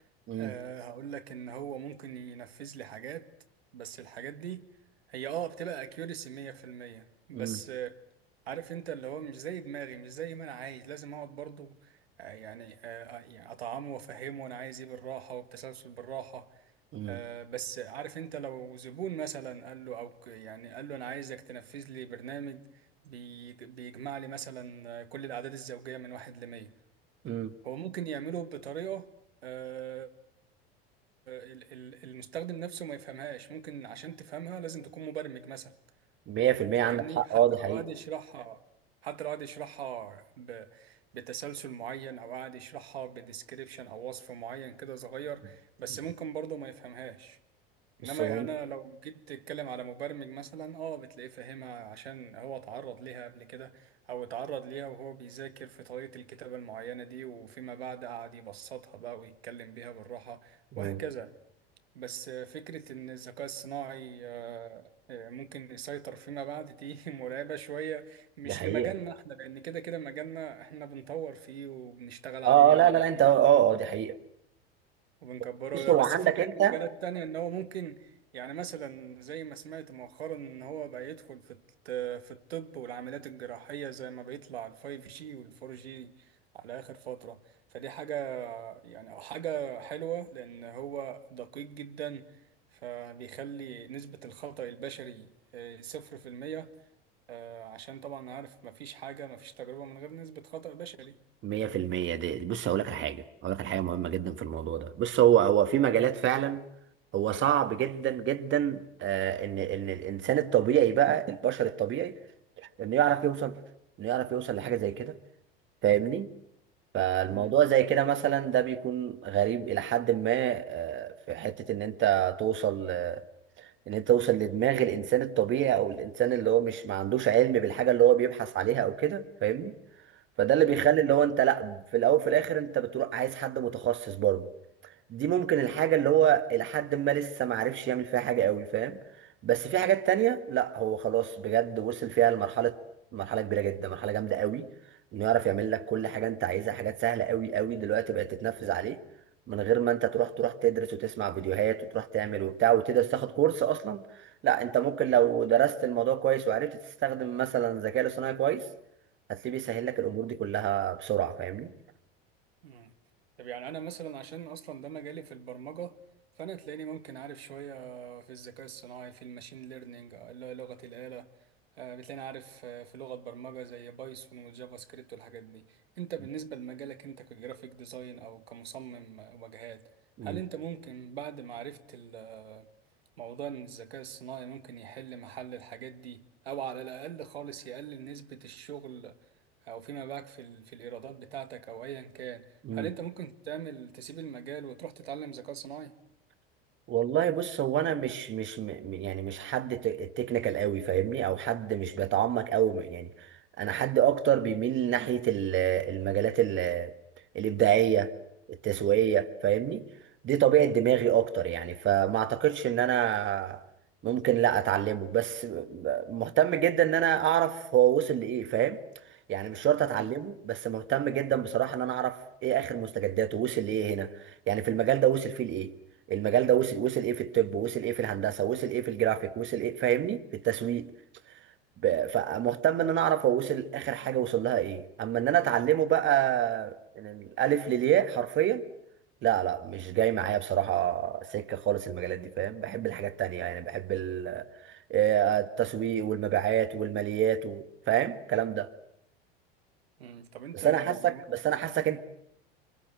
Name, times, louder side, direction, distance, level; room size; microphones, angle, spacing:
voice 1, 0.3-3.3 3.7-4.7 5.1-8.0 8.5-16.5 17.0-22.7 23.0-26.7 27.6-29.1 29.4-30.1 31.3-35.7 36.8-38.6 39.0-47.4 48.0-61.4 61.9-73.5 75.2-92.3 92.7-96.7 97.3-101.2 117.3-117.5 130.6-130.8 162.6-162.9 163.4-166.0 166.4-171.3 171.8-179.8 180.2-182.7 183.2-189.2 189.6-196.0 219.9-220.1 250.0-251.2, right 9 dB, 75° right, 1.6 m, -40 dB
voice 2, 36.3-37.8 48.0-48.5 60.8-61.0 68.5-68.9 72.4-74.2 75.7-76.8 101.4-106.6 107.1-112.2 112.8-113.6 114.0-115.1 115.8-116.3 116.9-123.2 123.6-129.7 130.4-134.5 135.1-139.0 139.4-142.8 143.1-144.7 145.1-149.0 149.5-154.0 154.4-158.7 159.3-161.7 180.2-180.4 192.6-192.9 196.9-203.1 203.6-206.9 207.3-208.1 208.5-209.8 210.2-213.6 214.0-218.8 219.3-225.7 226.1-230.9 231.8-238.6 239.2-244.4 244.9-248.7 250.5-252.0, right 11 dB, 40° right, 1.7 m, -27 dB
25.5 x 25.0 x 7.9 m
hypercardioid pair, 80°, 31 cm